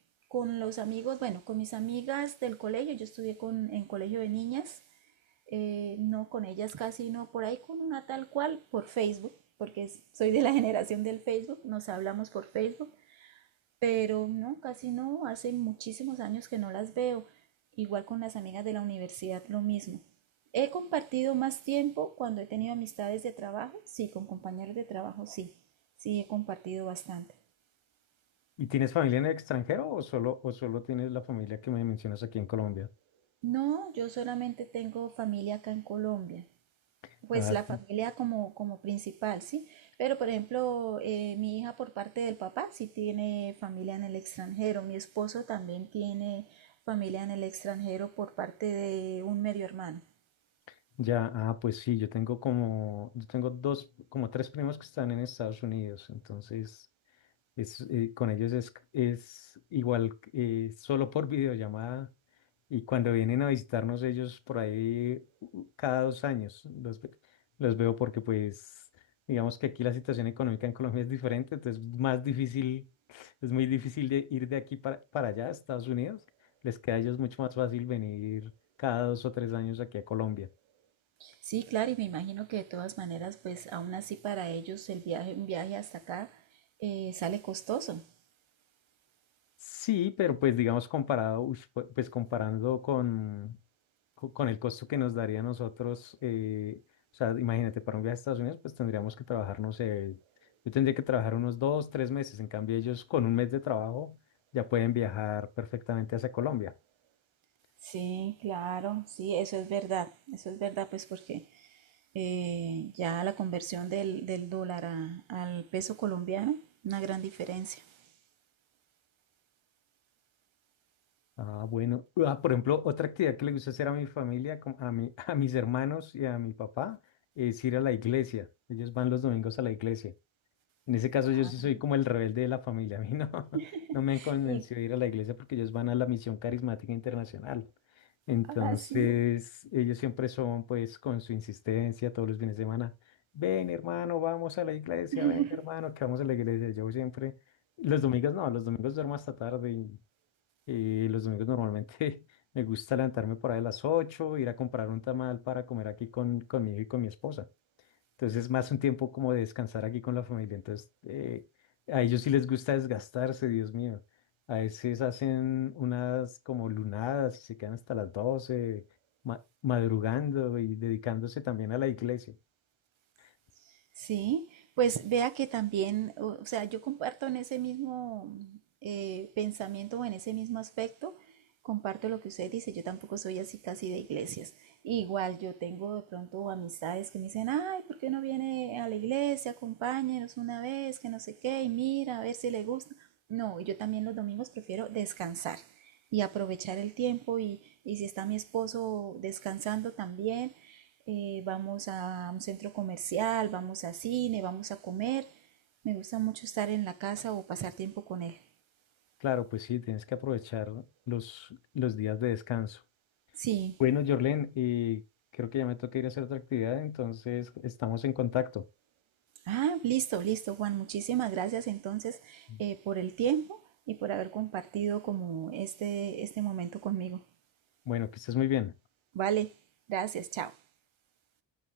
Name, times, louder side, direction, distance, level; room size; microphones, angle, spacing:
voice 1, 0.3-4.8 5.5-9.3 9.6-12.9 13.2-13.3 13.8-17.3 17.8-20.0 20.5-25.5 26.0-27.3 33.4-36.5 37.2-50.0 81.2-86.4 86.8-88.0 107.8-111.7 112.1-116.6 116.8-117.8 133.5-134.6 138.5-139.1 145.1-145.6 174.0-181.1 181.6-192.9 193.3-195.7 196.1-205.4 205.8-208.4 213.4-213.8 219.5-223.6 223.9-227.2 229.1-229.5 229.9-230.6, right 11 dB, 65° right, 1.3 m, -33 dB
voice 2, 28.6-32.9 37.3-37.8 51.0-56.8 57.6-62.1 62.7-65.2 65.5-67.1 67.6-68.6 69.3-72.8 73.1-76.2 76.6-78.5 78.8-80.5 89.7-93.6 94.2-96.8 97.2-100.2 100.7-104.2 104.5-106.7 121.4-127.0 127.4-130.1 130.9-133.6 133.9-137.7 138.3-142.9 143.3-147.3 147.8-150.0 150.7-152.2 152.5-157.5 158.2-161.4 161.9-164.0 164.5-168.8 169.2-172.2 209.2-211.5 211.7-212.8 213.8-215.0 215.4-218.6 227.9-228.7, left 11 dB, 65° left, 1.1 m, -31 dB
9.0 x 6.7 x 3.8 m
wide cardioid pair, 160°, 50 cm